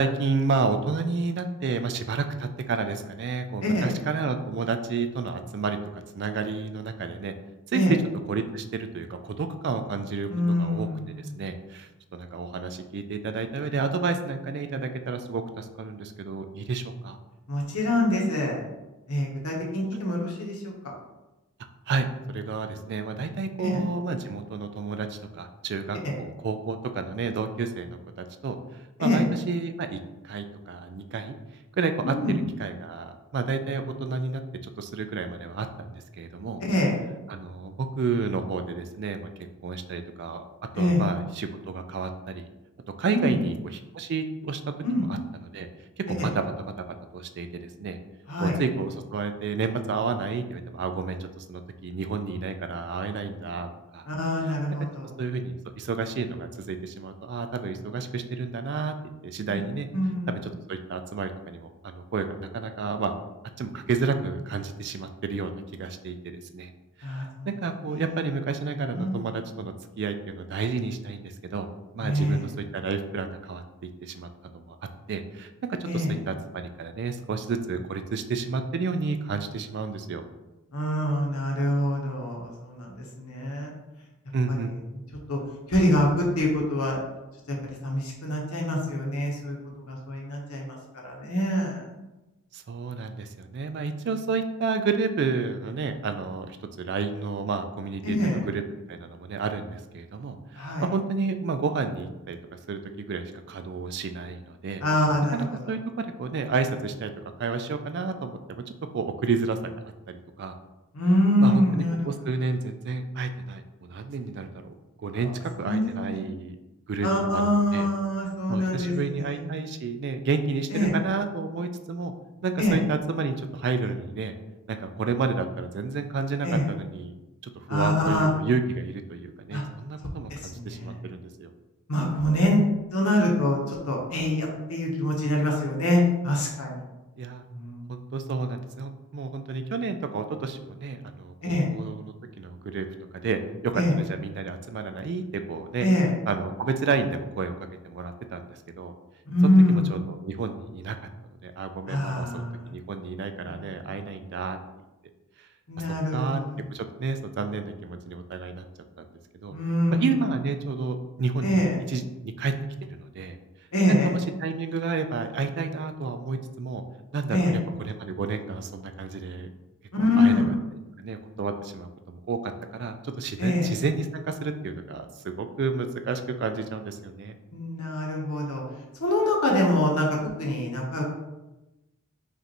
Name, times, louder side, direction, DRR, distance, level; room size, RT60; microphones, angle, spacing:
voice 1, 0.0-7.3 7.7-8.0 8.3-10.3 10.6-10.9 11.2-17.2 21.9-30.0 30.2-31.3 31.8-36.6 37.3-39.3 39.6-40.4 40.8-42.5 43.0-45.7 46.0-46.4 47.1-48.0 48.4-53.7 53.9-54.1 55.2-59.0 59.2-59.9 60.3-63.1 63.6-65.5 65.8-66.7 67.0-71.7 71.9-73.6 74.0-74.8 75.1-80.2 84.3-84.7 92.5-98.2 98.4-98.6 98.9-104.8 105.3-107.1 107.4-108.6 108.9-109.7 110.1-110.5 111.4-114.7 115.0-116.6 116.9-117.9 118.5-122.1 122.4-124.3 124.7-127.1 127.4-131.5 137.2-137.4 137.9-142.9 143.1-145.9 146.3-147.5 147.8-148.9 149.4-151.0 151.4-154.6 156.1-156.4 156.7-158.6 159.0-159.1 159.4-159.5 159.9-161.6 161.9-162.5 162.8-163.4 163.9-166.8 167.1-167.5 167.8-169.5 170.2-170.3 171.0-177.4, right 4 dB, 50° right, 8 dB, 0.3 m, -31 dB
voice 2, 3.6-3.9 7.7-7.9 10.3-11.2 17.5-18.6 19.1-20.7 23.6-23.8 26.0-26.1 29.0-29.2 32.0-32.3 36.6-37.0 40.7-41.0 43.1-43.4 44.8-45.0 46.2-46.3 48.3-48.5 54.1-55.1 59.9-60.3 67.0-67.5 68.9-69.2 72.0-72.5 75.8-76.2 80.7-83.7 85.3-85.4 85.7-87.0 87.5-87.6 87.8-89.6 89.9-90.8 91.0-91.8 98.0-98.4 100.6-100.8 104.8-105.5 110.9-112.2 115.2-115.3 115.6-116.2 117.0-119.4 120.7-120.9 122.6-122.8 126.4-126.7 127.7-128.3 129.5-129.6 130.3-130.9 131.9-132.6 132.9-136.8 137.5-137.8 141.4-141.7 143.7-143.9 145.8-146.1 149.3-149.9 151.9-152.7 153.5-153.7 155.7-156.4 159.5-160.0 161.4-161.8 163.7-164.1 167.3-167.5 169.9-170.5 173.4-173.7 177.5-178.6 179.0-181.0, left 1 dB, 85° left, 0 dB, 1.0 m, -25 dB
5.1 x 2.5 x 2.9 m, 1.0 s
head